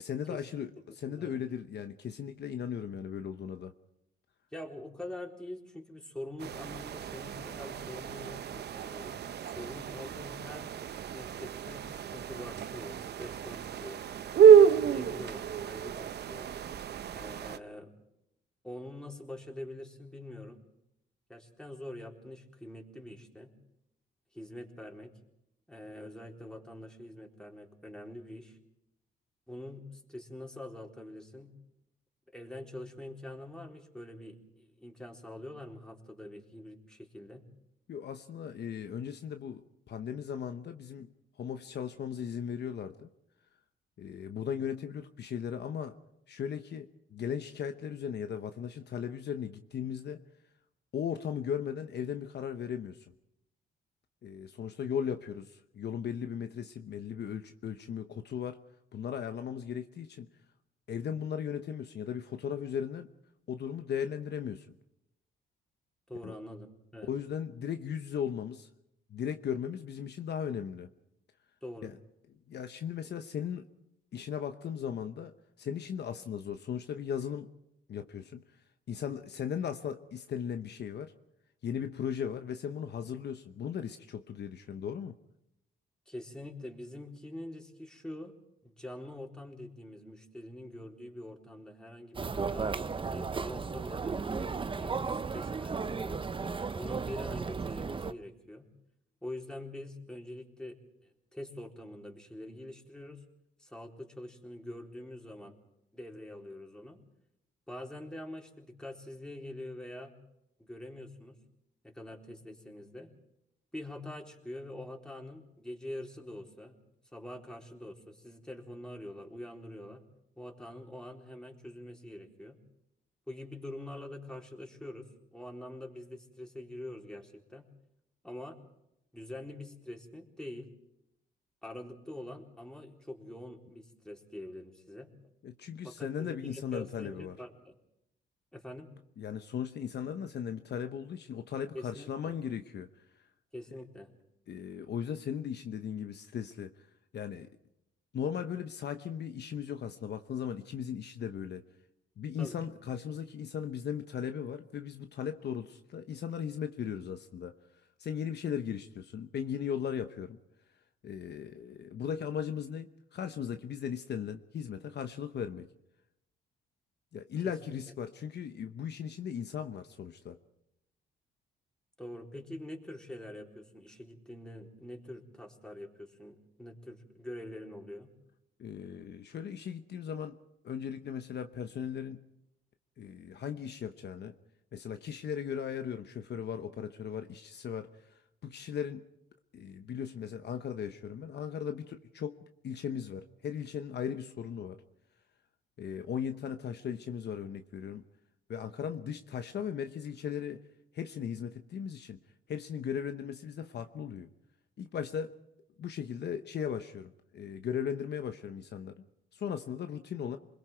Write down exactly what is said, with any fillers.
Sende de aşırı, Kesinlikle sende de katılıyorum. öyledir yani, kesinlikle inanıyorum yani böyle olduğuna da. Ya o, o kadar değil çünkü bir sorumluluk anlamında senin kadar bir sorumluluğun yok gibi geliyor. Sorumluluk aldığın her noktasında bir sıkıntı başlıyor, stres başlıyor, geriliyorsun, kaygı başlıyor. Ee, Onu nasıl baş edebilirsin bilmiyorum. Gerçekten zor. Yaptığın iş kıymetli bir işte. Hizmet vermek, ee, özellikle vatandaşa hizmet vermek önemli bir iş. Bunun stresini nasıl azaltabilirsin? Evden çalışma imkanın var mı? Hiç böyle bir imkan sağlıyorlar mı haftada bir hibrit bir şekilde? Yo, aslında e, öncesinde bu pandemi zamanında bizim home office çalışmamıza izin veriyorlardı. E, buradan yönetebiliyorduk bir şeyleri ama şöyle ki, gelen şikayetler üzerine ya da vatandaşın talebi üzerine gittiğimizde o ortamı görmeden evden bir karar veremiyorsun. E, sonuçta yol yapıyoruz. Yolun belli bir metresi, belli bir ölç- ölçümü, kotu var. Bunları ayarlamamız gerektiği için evden bunları yönetemiyorsun ya da bir fotoğraf üzerinden o durumu değerlendiremiyorsun. Doğru Yani anladım. o Evet. yüzden direkt yüz yüze olmamız, direkt görmemiz bizim için daha önemli. Ya, Doğru. ya şimdi mesela senin işine baktığım zaman da senin işin de aslında zor. Sonuçta bir yazılım yapıyorsun. İnsan senden de aslında istenilen bir şey var. Yeni bir proje var ve sen bunu hazırlıyorsun. Bunun da riski çoktur diye düşünüyorum. Doğru mu? Kesinlikle bizimkinin riski şu, canlı ortam dediğimiz müşterinin gördüğü bir ortamda herhangi bir hata, manipülasyon yapmak ciddi stres içeriyor. Bunu bir an önce önlememiz gerekiyor. O yüzden biz öncelikle test ortamında bir şeyleri geliştiriyoruz. Sağlıklı çalıştığını gördüğümüz zaman devreye alıyoruz onu. Bazen de ama işte dikkatsizliğe geliyor veya göremiyorsunuz ne kadar test etseniz de. Bir hata çıkıyor ve o hatanın gece yarısı da olsa, sabaha karşı da olsa sizi telefonla arıyorlar, uyandırıyorlar. O hatanın o an hemen çözülmesi gerekiyor. Bu gibi durumlarla da karşılaşıyoruz. O anlamda biz de strese giriyoruz gerçekten. Ama düzenli bir stres mi? Değil. Aralıklı olan ama çok yoğun bir stres diyebilirim size. E çünkü Fakat senden de bir sizinkiyle insanların talebi kıyaslayınca var. farklı. Efendim? Yani sonuçta insanların da senden bir talebi olduğu için o talebi Kesinlikle. karşılaman gerekiyor. Kesinlikle. E, o yüzden senin de işin dediğin gibi stresli. Yani normal böyle bir sakin bir işimiz yok aslında. Baktığın zaman ikimizin işi de böyle. Bir Tabii ki. insan, karşımızdaki insanın bizden bir talebi var ve biz bu talep doğrultusunda insanlara hizmet veriyoruz aslında. Sen yeni bir şeyler geliştiriyorsun. Ben yeni yollar yapıyorum. E, buradaki amacımız ne? Karşımızdaki bizden istenilen hizmete karşılık vermek. Ya illaki risk Kesinlikle. var. Çünkü bu işin içinde insan var sonuçta. Doğru. Peki ne tür şeyler yapıyorsun? İşe gittiğinde ne tür tasklar yapıyorsun? Ne tür görevlerin oluyor? Ee, şöyle işe gittiğim zaman öncelikle mesela personellerin e, hangi iş yapacağını, mesela kişilere göre ayarıyorum. Şoförü var, operatörü var, işçisi var. Bu kişilerin e, biliyorsun mesela Ankara'da yaşıyorum ben. Ankara'da bir tür- çok ilçemiz var. Her ilçenin ayrı bir sorunu var. E, on yedi tane taşra ilçemiz var, örnek veriyorum. Ve Ankara'nın dış taşra ve merkezi ilçeleri hepsine hizmet ettiğimiz için hepsinin görevlendirmesi bizde farklı oluyor. İlk başta bu şekilde şeye başlıyorum. E, görevlendirmeye başlıyorum insanları. Sonrasında da rutin olan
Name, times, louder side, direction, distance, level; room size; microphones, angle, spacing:
voice 1, 0.0-3.7 37.9-41.1 41.4-43.1 44.0-46.0 46.3-50.2 50.9-53.1 54.2-58.6 58.9-60.3 60.9-63.1 63.5-64.7 66.2-66.4 67.1-68.7 69.1-70.9 71.8-72.0 72.5-73.7 74.1-77.5 77.9-78.4 78.9-81.1 81.6-85.2 135.4-137.4 139.2-142.9 144.5-146.7 147.1-147.5 148.1-151.6 152.2-157.6 158.0-160.4 161.0-165.7 167.1-170.4 178.6-180.4 180.6-182.2 183.0-184.4 184.7-189.1 189.5-194.8 195.8-198.0 198.5-200.6 200.9-202.2 202.5-204.3 204.8-205.4 205.8-209.0 209.3-210.4, left 8 dB, 60° left, 1.0 m, -37 dB
voice 2, 0.9-1.5 4.5-10.8 11.1-14.1 14.7-16.5 17.1-17.9 18.6-20.6 21.3-23.5 24.3-25.1 25.7-28.6 29.5-31.5 32.3-37.4 66.1-66.7 66.9-67.1 71.6-71.9 86.1-88.3 88.6-96.3 96.7-98.7 99.2-100.8 101.0-103.2 103.6-105.6 105.9-107.0 107.7-110.1 110.6-111.4 111.8-113.1 113.7-116.8 117.1-120.0 120.4-122.6 123.3-127.7 128.2-128.6 129.1-130.7 131.6-135.1 135.8-137.7 138.5-138.9 141.7-142.3 143.5-144.1 152.4-152.6 167.4-167.8 172.0-178.1, left 1 dB, 5° left, 4.0 m, -45 dB
sound 1, 6.4-17.6, right 8 dB, 55° right, 0.8 m, -27 dB
sound 2, 92.1-98.1, right 5 dB, 25° right, 0.7 m, -35 dB
28.0 x 21.5 x 4.6 m
cardioid pair, 90°, 20 cm